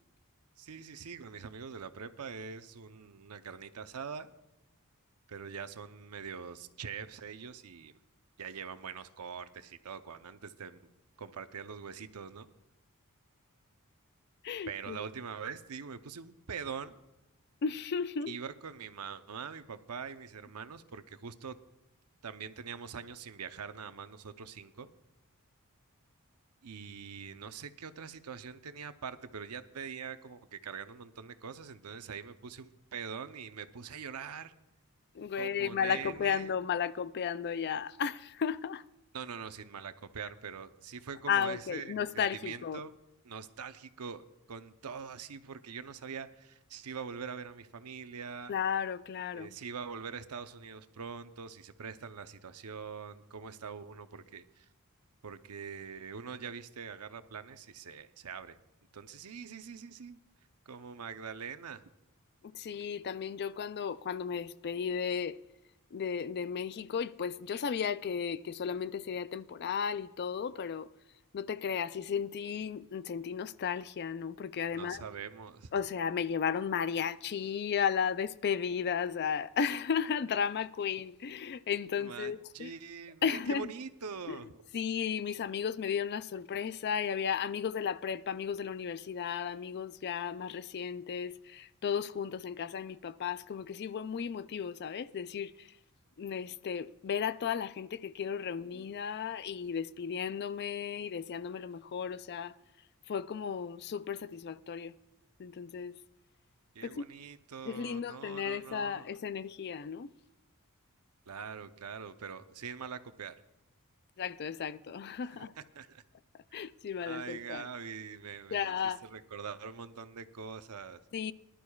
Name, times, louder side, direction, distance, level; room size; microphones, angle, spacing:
voice 1, 0.6-4.3 5.3-7.9 8.4-10.9 11.2-12.5 14.7-17.0 18.3-21.6 22.2-24.9 26.6-34.5 35.3-36.5 39.1-42.9 43.2-48.5 49.3-54.7 55.2-58.6 58.9-60.2 60.7-61.9 74.7-75.7 82.0-84.6 106.7-109.1 111.3-113.3 115.3-116.0 116.5-116.6 117.0-121.0, right 6 dB, 90° right, 0.7 m, -43 dB
voice 2, 14.4-15.0 17.6-18.4 35.1-38.8 41.3-42.8 48.5-49.6 62.4-65.4 65.9-70.9 71.3-75.0 75.7-82.7 83.2-83.7 84.3-84.4 84.7-95.7 96.2-102.5 103.1-104.9 105.4-106.0 106.8-107.1 107.7-110.1 114.2-115.5 116.5-117.7 118.5-119.0 121.1-121.3, left 7 dB, 50° left, 0.4 m, -34 dB
20.0 x 11.5 x 2.4 m
head